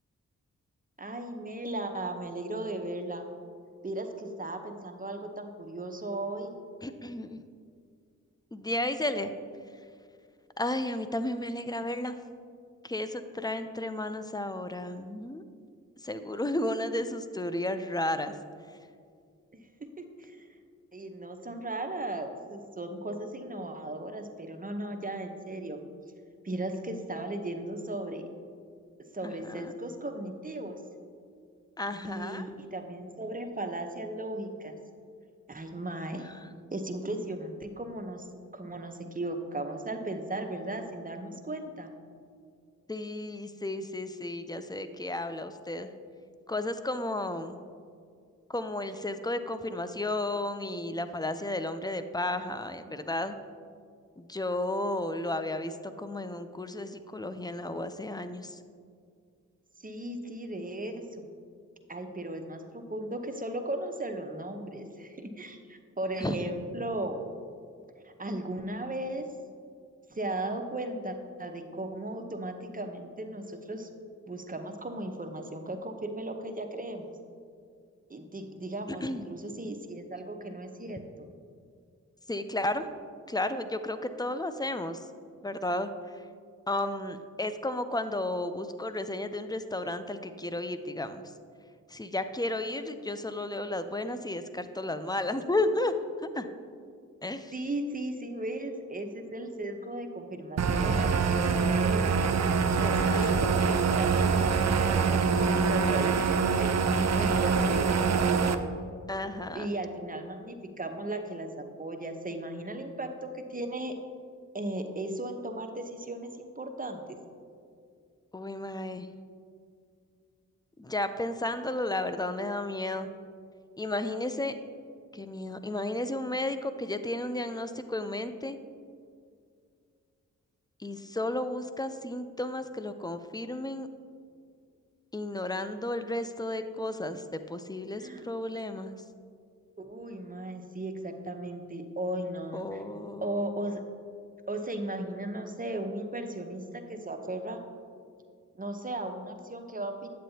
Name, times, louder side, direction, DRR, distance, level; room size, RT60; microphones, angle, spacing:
voice 1, 1.0-3.3 3.8-6.5 19.5-20.5 20.9-25.8 26.4-28.2 29.1-30.8 32.0-34.8 35.5-36.3 36.7-38.3 38.5-41.9 59.8-61.3 61.9-67.2 68.0-69.2 70.1-73.9 74.3-77.1 78.1-81.3 97.5-102.1 102.8-106.7 107.1-108.4 109.5-113.9 114.5-117.0 138.0-138.4 139.8-142.8 143.2-143.8 144.5-147.6 148.6-150.1, right 1 dB, 25° right, 5 dB, 0.8 m, -36 dB
voice 2, 6.8-7.4 8.5-9.3 10.6-12.2 12.8-15.4 16.0-18.4 29.2-29.7 31.8-32.5 36.1-36.5 42.9-45.9 46.5-47.6 48.5-53.4 54.2-58.6 66.2-66.3 79.0-79.3 82.3-82.8 83.3-85.1 85.4-86.2 86.7-91.3 91.9-95.9 96.3-96.5 97.2-97.5 102.8-103.5 109.1-109.7 118.3-119.1 120.8-123.1 123.8-124.5 125.1-128.6 130.8-133.9 135.1-139.0 142.5-143.4, left 1 dB, 10° left, 10 dB, 0.5 m, -33 dB
sound 1, 100.6-108.6, right 5 dB, 55° right, 0.5 m, -25 dB
8.7 x 7.3 x 2.8 m, 2.2 s
cardioid pair, 45°, 32 cm